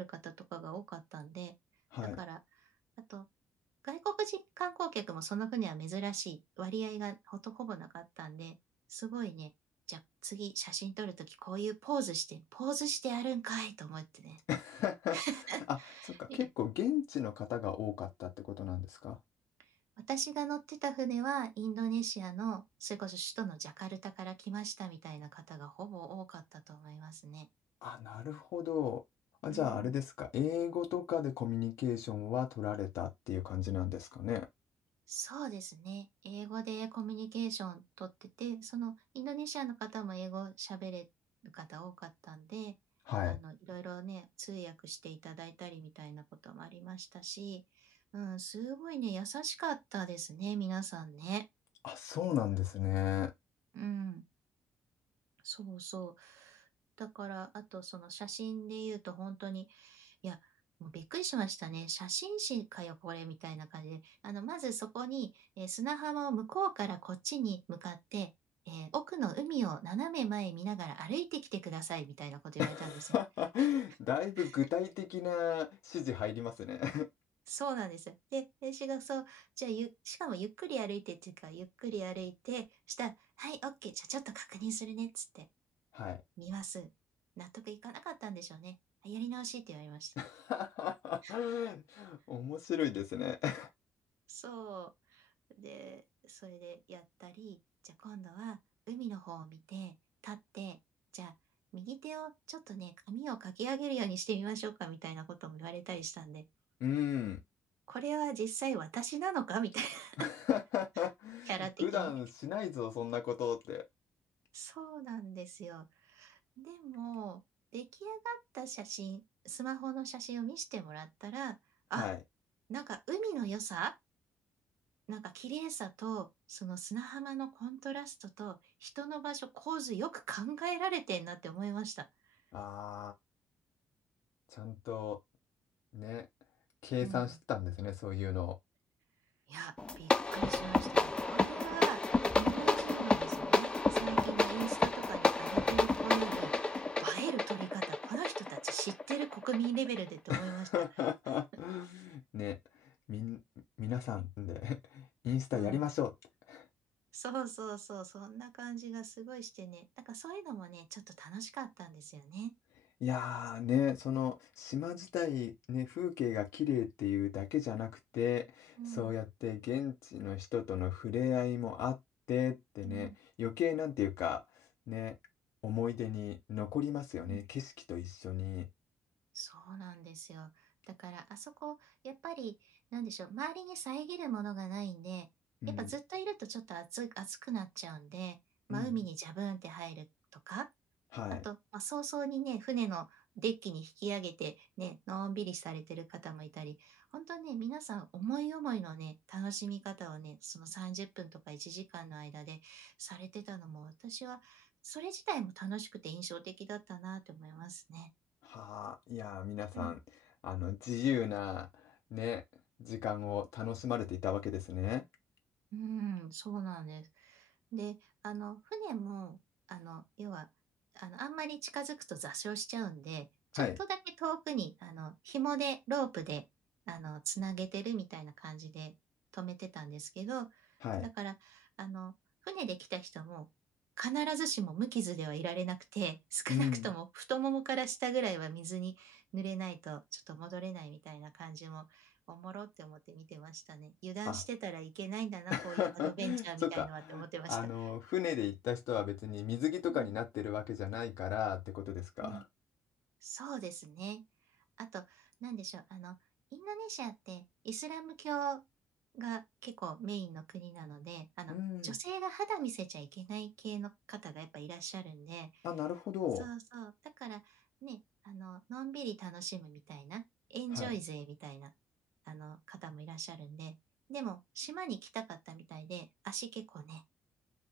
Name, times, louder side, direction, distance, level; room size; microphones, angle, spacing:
voice 1, 0.0-1.5 2.0-2.4 3.1-3.2 3.8-8.6 8.9-9.5 9.9-14.4 15.1-15.6 16.3-16.5 20.1-27.5 29.5-29.9 35.1-41.1 41.4-42.7 43.3-51.4 53.7-54.2 55.4-56.6 57.0-60.4 60.8-68.3 68.7-73.0 74.4-74.5 77.5-83.1 83.4-85.5 86.4-86.9 87.4-88.7 89.0-90.1 91.2-91.3 94.3-95.3 95.6-97.6 97.8-98.6 98.9-100.0 100.2-100.8 101.1-101.4 101.7-106.5 107.9-110.3 111.5-112.1 114.5-117.4 117.7-121.6 121.9-122.1 122.7-123.9 125.1-132.1 137.0-137.4 139.5-142.0 142.3-150.7 155.5-155.9 157.1-162.5 168.8-169.1 172.8-173.2 177.2-177.4 179.3-180.5 180.9-182.5 182.9-185.3 185.8-188.4 188.7-190.1 190.5-190.7 191.4-208.1 209.7-209.9 215.7-218.0 218.2-219.4 219.7-220.5 220.9-223.3 223.5-226.4 226.9-229.0 229.3-230.5 231.0-232.1 232.4-233.5 234.0-247.6 249.9-250.1 252.2-252.4 253.2-254.2 254.8-256.2 256.5-258.6 259.1-265.5 266.4-266.9 267.2-268.0 268.2-270.2 270.5-271.7 272.3-273.8 274.1-277.0, right 8 dB, 85° right, 0.5 m, -40 dB
voice 2, 14.5-15.2 15.7-15.8 16.0-19.2 27.8-29.0 29.4-34.5 43.1-43.4 51.8-53.3 72.6-77.1 85.9-86.2 90.2-93.7 106.8-107.4 110.2-113.8 121.9-122.2 132.5-133.1 134.5-135.2 135.9-136.3 136.8-138.5 150.3-152.6 152.8-153.4 153.8-156.1 156.5-156.7 163.0-172.0 172.3-175.1 175.6-178.7 185.6-185.9 188.7-188.9 191.1-191.4 208.4-210.0 210.4-212.4 212.8-215.0 223.6-223.7 230.8-231.0 236.5-236.9 244.3-244.4 245.5-252.4 261.5-261.9 265.6-266.4 270.7-270.9, left 10 dB, 85° left, 0.4 m, -36 dB
sound 1, 139.8-150.1, left 3 dB, 20° left, 0.4 m, -31 dB
2.6 x 2.5 x 2.3 m
cardioid pair, 75°, 5 cm